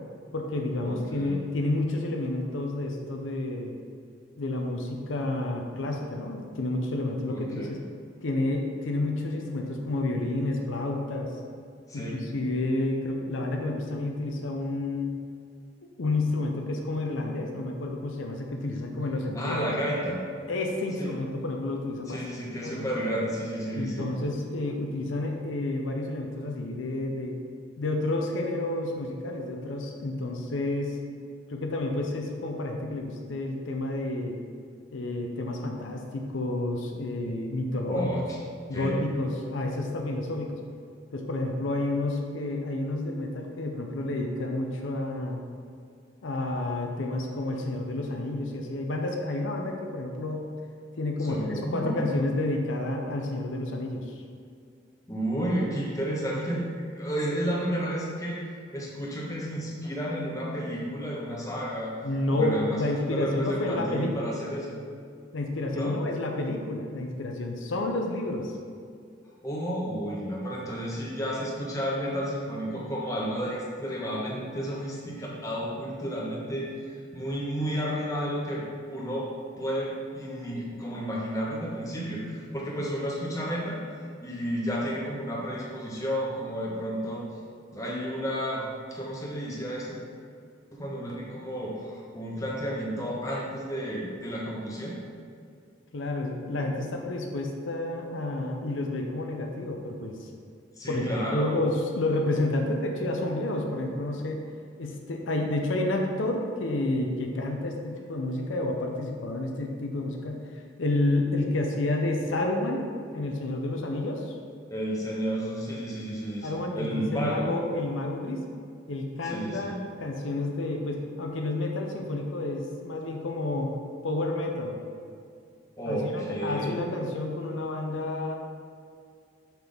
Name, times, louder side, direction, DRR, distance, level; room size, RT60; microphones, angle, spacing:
voice 1, 0.3-3.7 4.4-7.8 8.2-11.3 11.9-15.1 16.0-19.7 20.5-22.2 22.6-22.9 23.7-27.4 27.8-31.0 31.5-34.4 34.9-38.1 38.7-40.6 41.1-45.4 46.2-50.5 51.0-54.2 62.0-64.1 65.3-68.5 95.9-100.3 100.9-104.5 104.8-112.8 113.1-114.3 116.4-118.4 118.9-123.7 124.0-124.8 125.9-128.3, left 2 dB, 80° left, 2 dB, 0.7 m, -30 dB
voice 2, 0.8-1.3 7.3-7.7 11.9-12.2 19.3-20.2 21.0-21.1 22.1-24.1 37.9-38.4 38.7-39.0 51.2-52.0 55.1-61.9 62.3-64.7 65.7-66.0 69.4-79.3 79.6-83.8 84.2-87.2 87.7-88.6 88.9-90.0 90.7-95.0 100.8-101.5 114.7-117.5 119.2-119.8 125.8-126.8, equal, 20° left, -5 dB, 1.2 m, -32 dB
5.8 x 5.8 x 3.5 m, 2.3 s
head